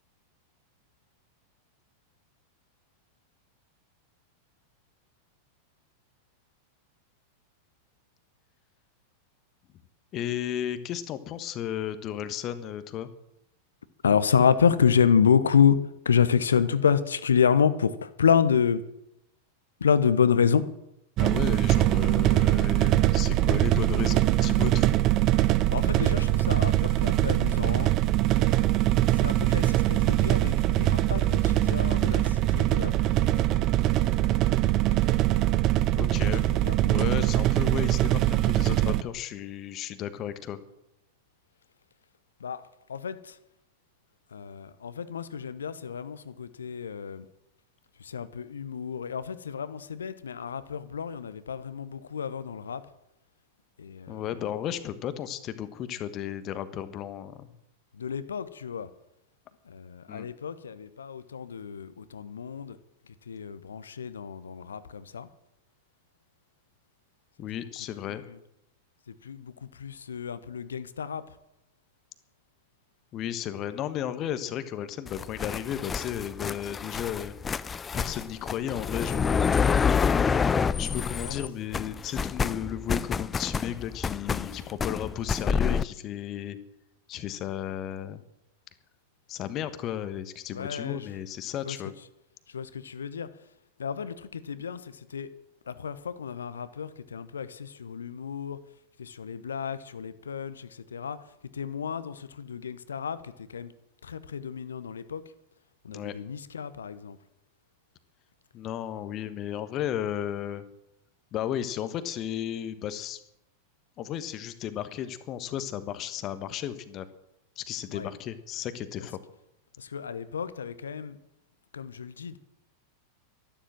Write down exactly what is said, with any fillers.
Et qu'est-ce que t'en penses euh, d'Orelsan, euh, toi? Alors, c'est un rappeur que j'aime beaucoup, que j'affectionne tout particulièrement pour plein de, plein de bonnes raisons. Ah ouais, genre, euh, c'est quoi les bonnes raisons, dis-moi tout. En fait, déjà, je trouve ça un rappeur qui est assez différent. Il a une esthétique bien, il chante pas comme tout le monde, c'est Ok, ouais, c'est un peu, ouais, il se démarque un peu des autres rappeurs, je suis, je suis d'accord avec toi. Bah, en fait, euh, en fait, moi, ce que j'aime bien, c'est vraiment son côté, euh, tu sais, un peu humour. Et en fait, c'est vraiment, c'est bête, mais un rappeur blanc, il n'y en avait pas vraiment beaucoup avant dans le rap. Et euh, Ouais, bah en vrai, je peux pas t'en citer beaucoup, tu vois, des, des rappeurs blancs. de l'époque, tu vois. Euh, euh. à Hmm. l'époque, il n'y avait pas autant de, autant de monde qui était euh, branché dans, dans le rap comme ça. C'était Oui, beaucoup c'est vrai. plus, c'était plus, beaucoup plus euh, un peu le gangsta rap. Oui, c'est vrai. Non, mais en vrai, c'est vrai qu'Orelsan, bah, quand il est arrivé, bah, tu sais, bah, déjà, euh, personne n'y croyait en vrai. Genre, je sais pas comment dire, mais tu sais, tout le monde le voyait comme un petit mec là qui, qui prend pas le rap au sérieux et qui fait, qui fait sa, sa merde quoi. Excusez-moi du Ouais, mot, je, mais c'est je ça, vois tu ce que vois. tu, je vois ce que tu veux dire. Mais en fait, le truc qui était bien, c'est que c'était la première fois qu'on avait un rappeur qui était un peu axé sur l'humour, qui était sur les blagues, sur les punchs, et cetera. Qui était moins dans ce truc de gangsta rap qui était quand même très prédominant dans l'époque. On avait eu Ouais. Niska par exemple. Non, oui, mais en vrai, euh, bah oui, c'est en fait c'est, bah, c'est- en vrai, c'est juste démarqué. Du coup, en soi, ça marche, ça a marché au final, parce qu'il s'est Ouais. démarqué. C'est ça qui était Parce, fort. parce qu'à l'époque, tu avais quand même, comme je le dis,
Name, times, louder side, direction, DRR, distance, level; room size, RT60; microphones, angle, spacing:
voice 1, 10.1-13.1 21.2-24.9 35.9-36.4 36.8-40.6 54.1-57.5 60.1-60.3 67.4-68.2 73.1-77.6 77.9-79.8 80.8-86.6 87.1-88.2 89.3-91.9 105.9-106.2 108.5-110.6 111.3-113.2 114.0-117.1 117.6-119.2, left 10 dB, 35° left, 12 dB, 1.3 m, -34 dB
voice 2, 14.0-18.9 19.8-20.7 25.7-27.9 28.3-28.7 29.1-33.3 36.2-36.8 42.4-43.4 44.3-47.3 48.0-52.8 53.8-54.5 57.9-58.9 59.6-62.8 63.0-65.3 67.5-67.6 68.0-68.4 69.1-71.4 81.1-81.4 90.5-91.1 91.6-91.8 92.5-93.3 93.8-95.3 95.7-98.6 99.0-103.7 104.0-105.3 105.8-107.2 117.9-118.1 119.0-119.1 119.8-121.2 121.7-122.4, left 7 dB, 70° left, 15 dB, 0.9 m, -29 dB
sound 1, 21.2-39.0, right 14 dB, 35° right, 0.7 m, -23 dB
sound 2, 75.1-81.5 81.7-85.9, left 6 dB, 20° left, 0.4 m, -28 dB
12.5 x 12.0 x 7.5 m, 0.84 s
figure-of-eight pair, 90°, 0 cm